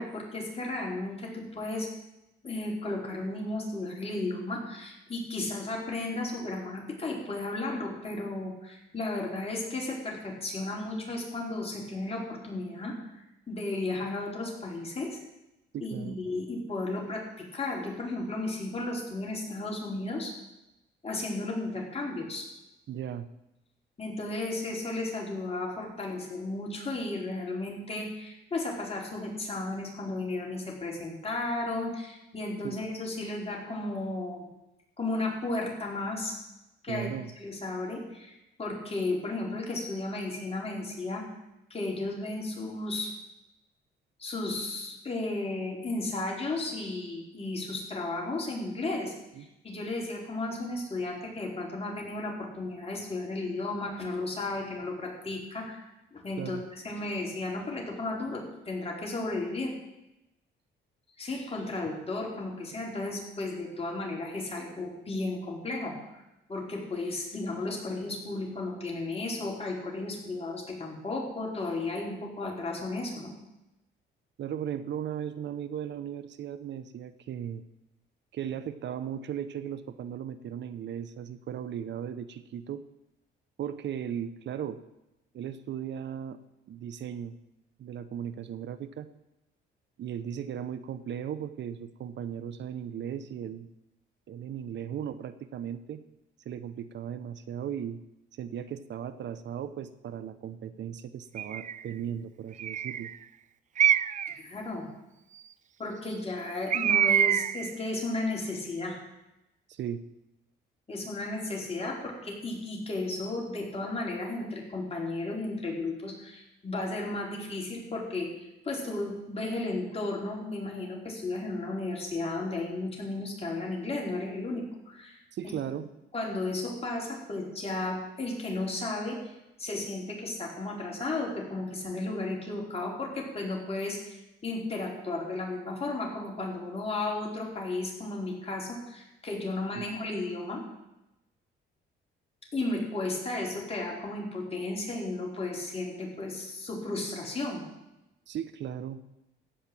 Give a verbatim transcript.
porque es que realmente tú puedes eh, colocar a un niño a estudiar el idioma y quizás aprenda su gramática y pueda hablarlo, pero la verdad es que se perfecciona mucho es cuando se tiene la oportunidad de viajar a otros países Sí, claro. y, y poderlo practicar. Yo, por ejemplo, mis hijos los tuve en Estados Unidos haciendo los intercambios. Ya. Entonces eso les ayudó a fortalecer mucho y realmente pues a pasar sus exámenes cuando vinieron y se presentaron y Sí, entonces eso sí les da como, como una puerta más que a ellos claro. se les abre porque por ejemplo el que estudia medicina me decía que ellos ven sus, sus eh, ensayos y, y sus trabajos en inglés. Y yo le decía, ¿cómo hace un estudiante que de pronto no ha tenido la oportunidad de estudiar el idioma, que no lo sabe, que no lo practica? Claro. Entonces él me decía, no, pues le toca más duro, tendrá que sobrevivir, sí, con traductor, con lo que sea. Entonces, pues de todas maneras es algo bien complejo, porque pues, digamos, los colegios públicos no tienen eso, hay colegios privados que tampoco, todavía hay un poco de atraso en eso, ¿no? Claro, por ejemplo, una vez un amigo de la universidad me decía que, que le afectaba mucho el hecho de que los papás no lo metieron a inglés, así fuera obligado desde chiquito, porque él, claro, él estudia diseño de la comunicación gráfica y él dice que era muy complejo porque sus compañeros saben inglés y él, él en inglés uno prácticamente se le complicaba demasiado y sentía que estaba atrasado pues para la competencia que estaba teniendo, por así decirlo. Claro, porque ya no es, es que es una necesidad. Sí, Es una necesidad porque, y, y que eso de todas maneras entre compañeros y entre grupos va a ser más difícil porque pues tú ves el entorno, me imagino que estudias en una universidad donde hay muchos niños que hablan inglés, no eres el único. sí, claro, Cuando eso pasa, pues ya el que no sabe se siente que está como atrasado, que como que está en el lugar equivocado porque pues no puedes interactuar de la misma forma, como cuando uno va a otro país, como en mi caso, que yo no manejo el idioma y me cuesta, eso te da como impotencia y uno pues siente pues su frustración. sí, claro.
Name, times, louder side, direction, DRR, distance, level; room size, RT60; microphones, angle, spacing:
voice 1, 0.0-1.9 2.4-13.0 13.5-15.2 15.8-20.4 21.0-22.5 24.0-34.4 35.0-36.4 36.8-37.1 37.4-41.2 41.7-43.1 44.2-49.1 49.4-55.8 56.1-59.8 61.2-66.0 66.5-73.3 104.3-104.9 105.8-109.0 110.9-118.3 118.6-125.5 126.1-140.6 142.5-147.6, left 2 dB, 30° left, -2 dB, 4.4 m, -34 dB
voice 2, 15.7-16.2 22.9-23.3 32.6-32.8 36.9-37.3 49.3-49.5 56.4-56.6 74.4-77.6 78.3-82.8 83.6-84.8 85.3-86.4 86.7-87.4 87.8-89.1 90.0-93.7 94.3-96.0 96.4-98.0 98.3-103.1 109.7-110.0 125.3-125.9 139.7-139.8 148.3-149.0, right 9 dB, 65° right, 13 dB, 0.8 m, -37 dB
Bird, 101.4-101.8 102.6-103.1 103.8-104.4 106.7-107.7, right 9 dB, 40° right, 0.4 m, -25 dB
15.5 x 5.8 x 9.0 m, 0.94 s
cardioid pair, 90°, 20 cm